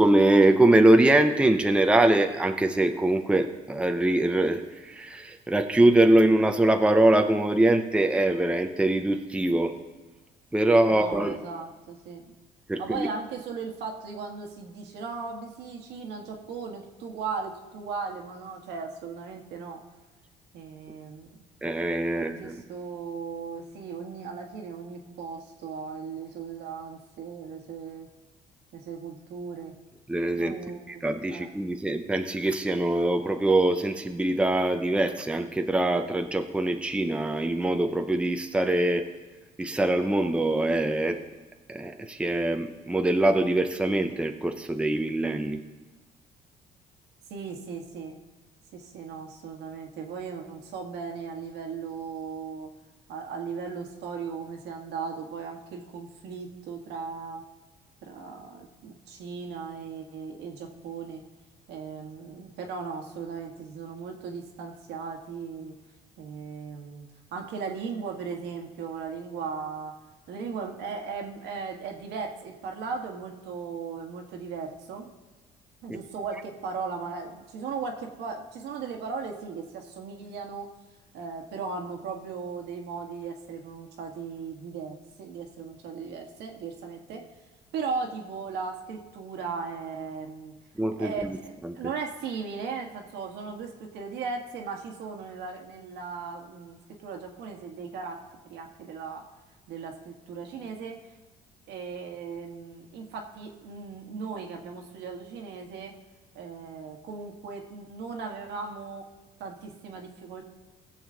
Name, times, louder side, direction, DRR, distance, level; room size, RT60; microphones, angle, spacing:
voice 1, 0.0-9.7 10.5-11.4 12.7-13.1 21.6-22.6 30.1-30.5 31.0-39.0 39.6-41.2 41.7-45.6 90.8-91.4 91.6-91.8, right 1 dB, 5° right, 6 dB, 0.7 m, -23 dB
voice 2, 10.9-12.3 12.8-19.8 20.5-21.4 22.1-28.1 28.7-29.8 30.4-31.5 47.3-48.2 48.7-52.7 53.1-57.4 58.0-61.2 61.7-65.7 66.2-67.1 67.3-69.9 70.3-75.1 75.8-80.7 81.1-87.2 87.7-90.5 91.0-98.2 98.4-99.2 99.7-101.0 101.7-105.9 106.4-109.1 109.4-110.4, right 5 dB, 80° right, 2 dB, 1.7 m, -37 dB
17.5 x 7.2 x 3.9 m, 1.2 s
cardioid pair, 110°, 17 cm